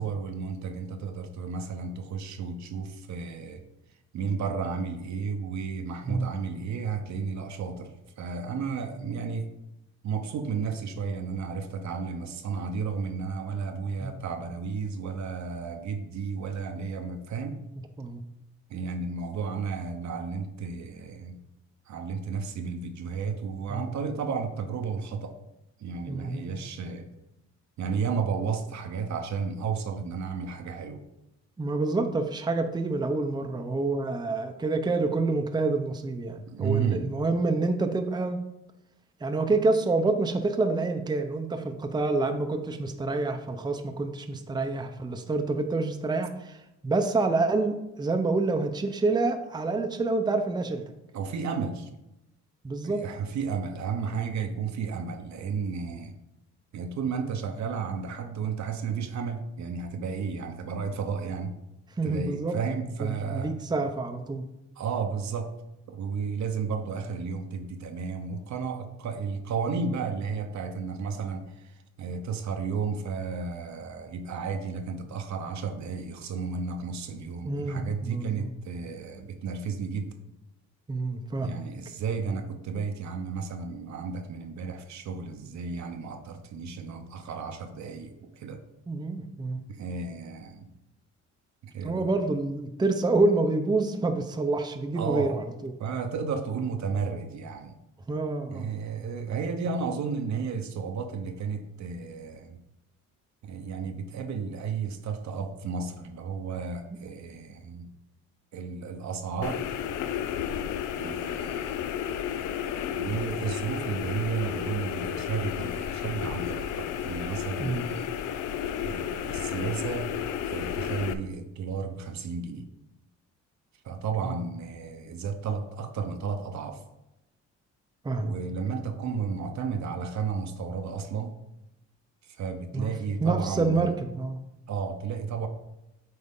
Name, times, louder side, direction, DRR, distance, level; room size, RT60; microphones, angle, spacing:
voice 1, 0.0-3.6 4.1-9.5 10.0-17.6 18.7-21.4 21.9-25.4 25.8-27.1 27.8-31.0 36.5-37.1 51.1-51.9 52.8-56.1 56.7-61.5 62.0-63.5 64.8-65.5 65.9-80.1 81.4-88.6 89.7-90.7 91.6-92.1 94.9-95.4 95.8-97.7 98.5-102.6 103.4-107.9 108.5-109.7 110.9-111.9 112.9-118.1 118.8-120.1 120.4-122.7 123.8-126.8 128.2-131.3 132.2-133.9 134.7-135.5, right 5 dB, 65° right, 7 dB, 0.9 m, -33 dB
voice 2, 26.1-26.5 31.6-38.4 39.2-46.6 46.8-50.8 52.6-53.0 62.0-62.6 63.1-64.4 77.4-78.5 80.9-81.6 88.9-89.6 91.8-95.7 98.1-98.7 117.6-117.9 124.2-124.3 128.0-128.4 132.7-132.9 133.2-134.4, right 3 dB, 15° right, 6 dB, 0.6 m, -27 dB
sound 1, 109.4-121.1, left 9 dB, 85° left, 0.5 m, -32 dB
7.9 x 4.2 x 3.7 m, 0.89 s
cardioid pair, 90°, 30 cm